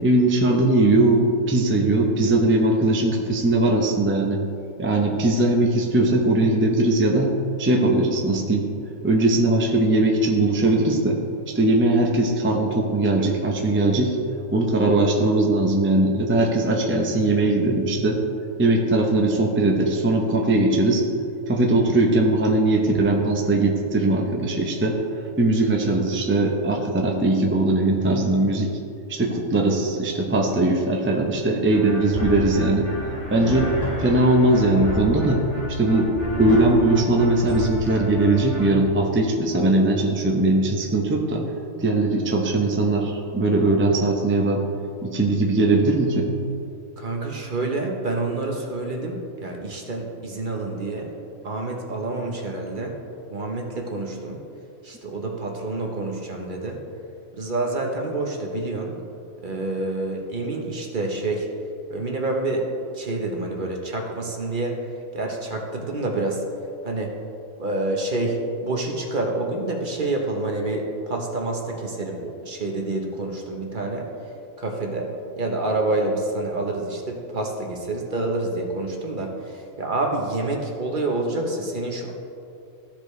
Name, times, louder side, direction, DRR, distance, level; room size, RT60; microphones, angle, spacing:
voice 1, 0.0-4.4 4.8-8.7 9.0-11.2 11.5-14.2 14.5-18.2 18.6-21.0 21.5-25.0 25.4-28.7 29.1-32.9 33.3-33.7 34.0-35.4 35.7-36.1 36.4-41.5 41.8-44.6 45.0-46.3, right 2 dB, 15° right, 0 dB, 0.4 m, -20 dB
sound 1, 31.7-38.8, left 2 dB, 30° left, 0.9 m, -31 dB
voice 2, 47.0-51.1 51.4-53.0 53.3-54.4 54.8-56.8 57.3-59.0 59.4-61.5 61.9-62.7 62.9-64.8 65.1-66.4 66.8-67.1 67.6-74.1 74.6-75.1 75.4-82.1, right 2 dB, 40° right, 1 dB, 1.0 m, -27 dB
15.0 x 5.1 x 3.2 m, 2.6 s
omnidirectional pair, 1.5 m